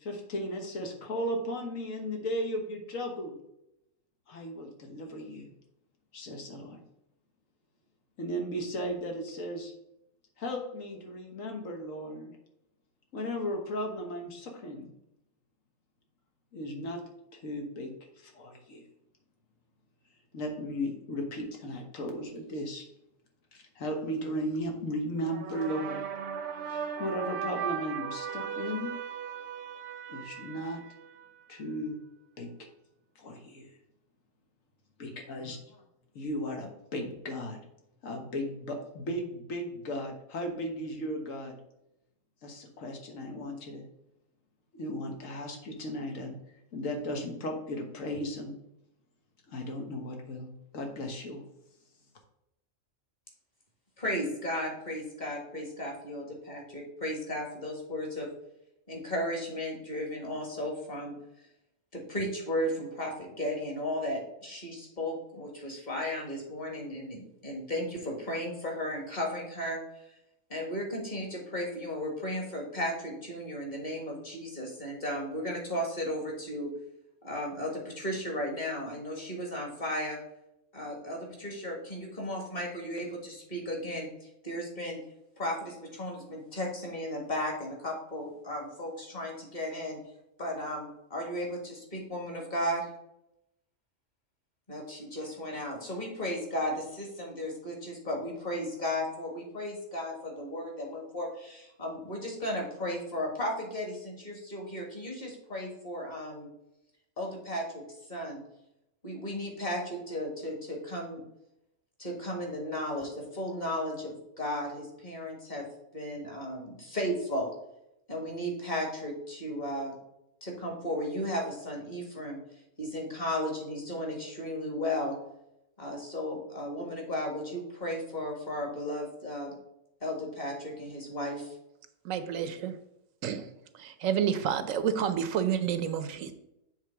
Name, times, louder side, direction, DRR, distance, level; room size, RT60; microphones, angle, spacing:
voice 1, 0.0-3.4 4.3-5.5 6.1-6.8 8.2-9.7 10.4-12.3 13.1-14.9 16.5-17.0 17.3-18.8 20.3-22.9 23.5-26.0 26.7-28.9 30.1-30.8 31.5-32.0 32.4-32.5 33.1-33.7 35.0-35.6 36.1-37.6 38.0-41.6 42.4-43.8 44.7-46.4 46.7-48.5 49.5-51.4, equal, 85° left, 3 dB, 1.6 m, -36 dB
sound 1, 25.2-31.6, right 8 dB, 65° right, 0.8 m, -38 dB
voice 2, 54.0-58.3 58.9-61.1 61.9-69.8 70.5-76.7 77.2-80.2 80.7-84.1 84.4-85.0 85.4-90.0 90.4-92.9 94.7-106.5 107.2-107.8 108.1-108.4 109.0-111.2 112.0-115.7 115.9-117.5 118.1-120.0 120.4-122.4 122.8-125.2 125.8-129.5 130.0-131.5, left 1 dB, 35° left, 0 dB, 1.9 m, -35 dB
voice 3, 132.0-132.7 133.2-133.5 133.8-136.3, right 8 dB, 85° right, 10 dB, 1.1 m, -29 dB
7.2 x 3.5 x 4.7 m, 0.83 s
omnidirectional pair, 1.3 m